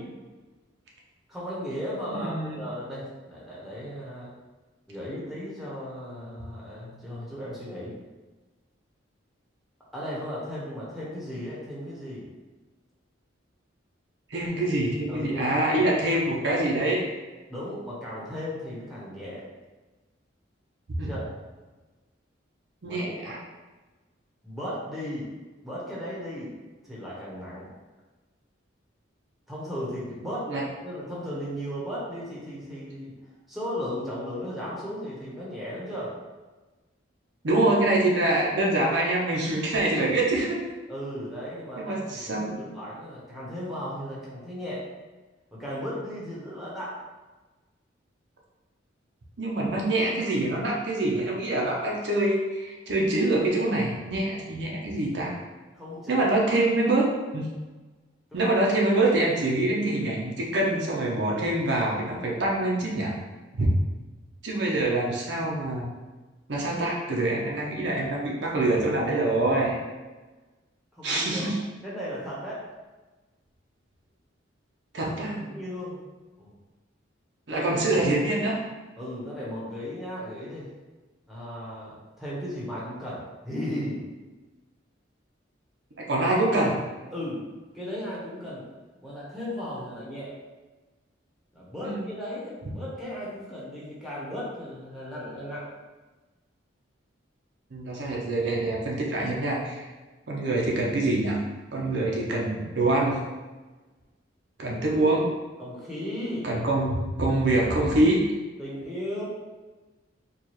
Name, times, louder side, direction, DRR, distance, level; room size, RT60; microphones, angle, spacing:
voice 1, 1.3-4.3 4.9-8.0 9.9-12.3 15.1-16.0 17.5-19.4 21.0-21.3 22.9-23.3 24.4-25.3 25.6-26.5 26.8-27.7 29.5-30.5 30.8-33.2 33.5-36.1 40.9-44.8 45.5-46.9 55.7-56.3 58.3-58.5 70.9-71.5 71.8-72.6 75.4-76.0 76.4-76.5 77.5-78.0 79.0-80.7 81.3-84.0 87.1-87.4 87.7-88.7 89.0-90.3 91.5-95.7 105.6-106.5 108.6-109.2, equal, ahead, -7 dB, 0.9 m, -36 dB
voice 2, 2.1-2.6 14.3-17.0 21.0-21.1 22.8-23.4 30.5-30.6 37.4-40.6 41.8-42.6 49.4-55.3 56.1-57.5 58.3-63.1 63.5-63.7 64.4-65.9 66.5-69.8 71.0-71.6 74.9-75.4 77.5-78.6 86.1-86.8 91.8-92.0 97.7-99.9 100.3-101.4 101.7-103.2 104.6-105.3 106.4-108.2, right 2 dB, 60° right, -3 dB, 0.6 m, -25 dB
4.5 x 2.4 x 3.0 m, 1.2 s
head